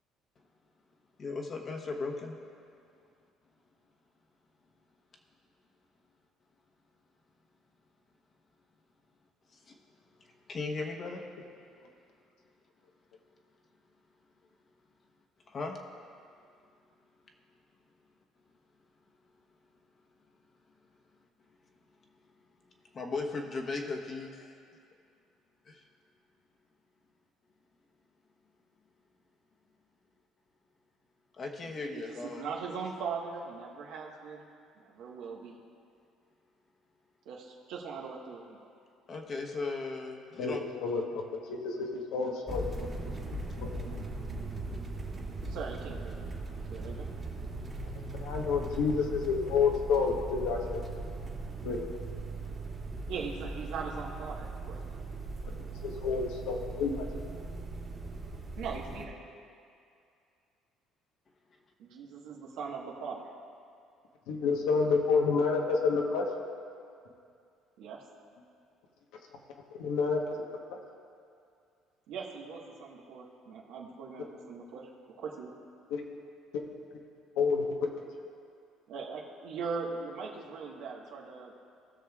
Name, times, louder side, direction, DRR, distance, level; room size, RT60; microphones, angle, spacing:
voice 1, 1.2-2.4 9.5-9.8 10.2-11.2 15.5-15.8 22.9-24.5 25.6-25.8 31.4-32.6 39.1-40.6, left 3 dB, 40° left, 2 dB, 1.0 m, -37 dB
voice 2, 31.9-34.4 34.9-35.6 37.3-38.6 45.4-46.2 46.7-47.1 53.1-54.9 58.6-59.2 61.8-63.2 67.8-68.0 72.1-74.9 75.2-75.5 78.9-81.5, right 5 dB, 75° right, -1 dB, 1.3 m, -40 dB
voice 3, 40.4-42.6 43.6-43.9 47.9-50.8 51.6-51.9 55.4-57.1 64.3-66.3 69.1-69.2 69.5-70.8 75.9-76.0 76.9-77.1 77.3-77.9, left 5 dB, 85° left, 1 dB, 1.1 m, -30 dB
sound 1, 42.5-59.1, right 2 dB, 25° right, 1.4 m, -39 dB
17.5 x 6.5 x 2.4 m, 2.4 s
cardioid pair, 110°, 0 cm